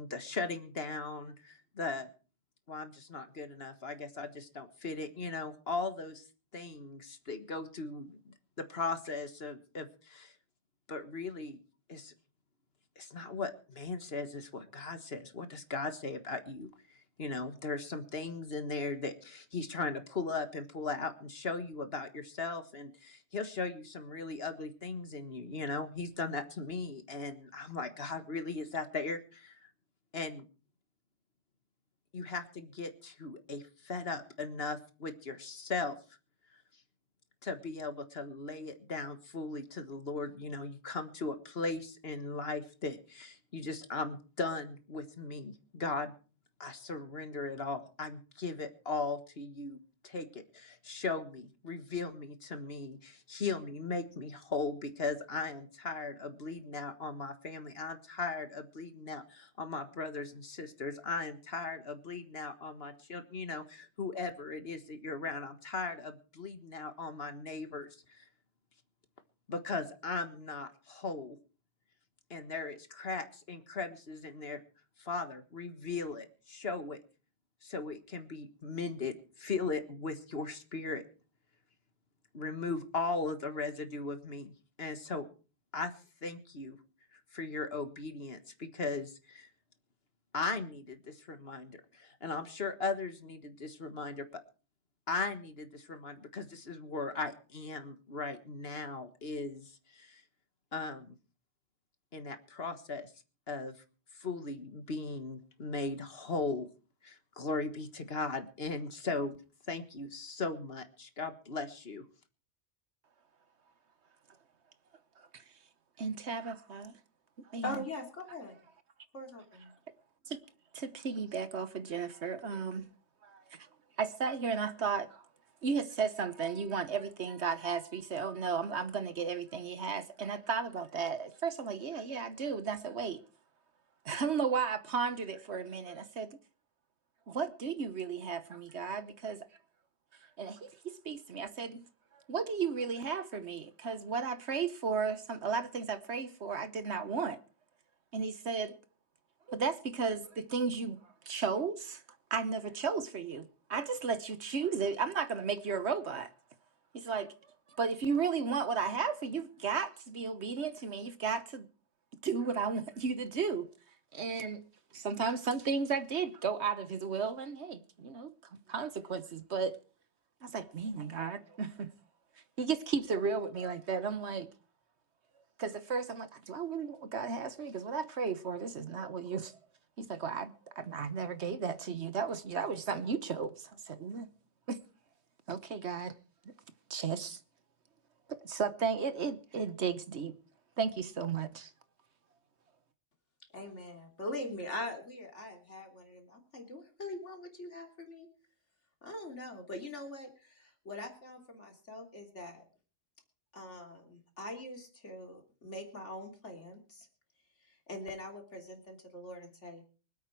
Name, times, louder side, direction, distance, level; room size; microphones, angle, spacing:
voice 1, 0.0-2.1 2.7-6.2 6.5-10.3 10.9-11.6 11.9-12.1 13.0-29.6 30.1-30.4 32.1-35.9 37.4-46.1 46.6-49.8 50.0-68.2 69.5-71.4 72.3-74.6 75.0-77.0 77.6-81.0 82.3-84.5 84.8-85.3 85.7-85.9 86.2-86.8 87.1-89.5 90.3-94.3 95.1-100.2 100.7-101.1 102.1-103.1 103.5-103.7 104.2-106.7 107.0-109.4 109.7-112.0, left 3 dB, 55° left, 1.8 m, -38 dB
voice 2, 116.0-116.9 117.5-117.8 120.3-120.4 120.7-122.9 123.2-123.7 124.0-125.2 125.6-133.2 134.0-136.4 137.3-139.5 140.4-141.8 142.3-147.4 148.1-148.7 149.5-151.0 151.3-152.0 152.3-156.3 156.9-157.3 157.8-161.7 162.2-163.7 164.1-164.6 164.9-169.8 170.4-171.9 172.6-174.5 175.6-179.6 180.0-184.3 184.7-184.8 185.5-186.2 186.9-187.4 188.4-190.3 190.8-191.7, right 5 dB, 65° right, 1.4 m, -34 dB
voice 3, 117.6-118.6 119.1-119.7 193.5-198.3 199.0-202.6 203.5-207.1 207.7-209.8, left 2 dB, 75° left, 3.5 m, -43 dB
24.5 x 8.4 x 4.7 m
omnidirectional pair, 1.2 m